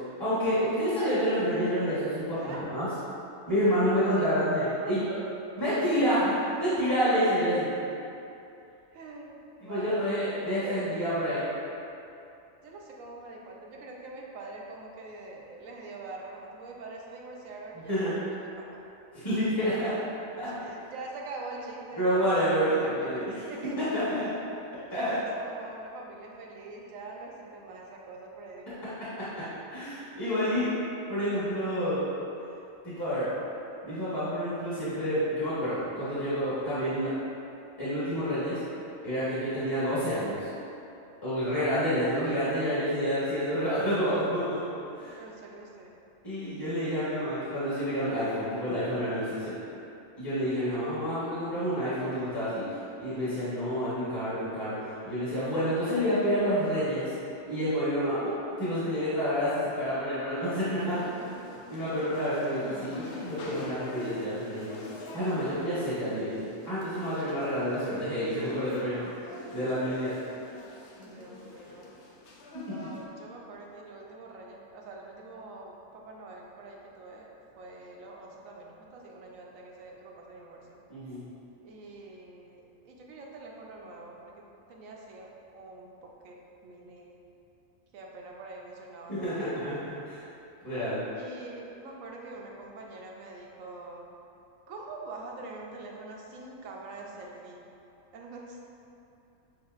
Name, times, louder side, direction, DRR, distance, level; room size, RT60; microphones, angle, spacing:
voice 1, 0.2-2.9 3.5-5.0 5.6-7.7 9.6-11.5 17.9-18.2 19.1-19.9 20.4-20.5 22.0-23.2 24.1-24.2 24.9-25.1 29.7-30.7 31.1-32.0 32.8-33.3 33.8-37.1 37.8-38.6 39.0-40.5 41.2-44.6 45.0-45.2 46.2-49.5 50.2-52.6 53.0-54.7 55.0-57.1 57.5-60.9 61.7-64.8 65.1-69.1 69.5-70.1 72.5-72.6 80.9-81.2 89.1-90.2 90.6-91.0, equal, 20° left, -13 dB, 1.0 m, -28 dB
voice 2, 2.3-2.7 3.6-4.3 4.8-5.0 8.9-11.0 12.6-18.8 19.5-20.0 20.3-24.4 24.9-29.0 45.2-45.9 50.7-51.1 60.8-61.8 71.0-71.9 72.6-80.8 81.6-86.4 86.6-87.2 87.9-89.6 91.1-94.1 94.7-97.7 98.1-98.7, right 3 dB, 80° right, -1 dB, 1.0 m, -44 dB
sound 1, 60.9-73.1, left 2 dB, 65° left, 0.8 m, -46 dB
7.8 x 2.6 x 2.4 m, 2.8 s
omnidirectional pair, 1.4 m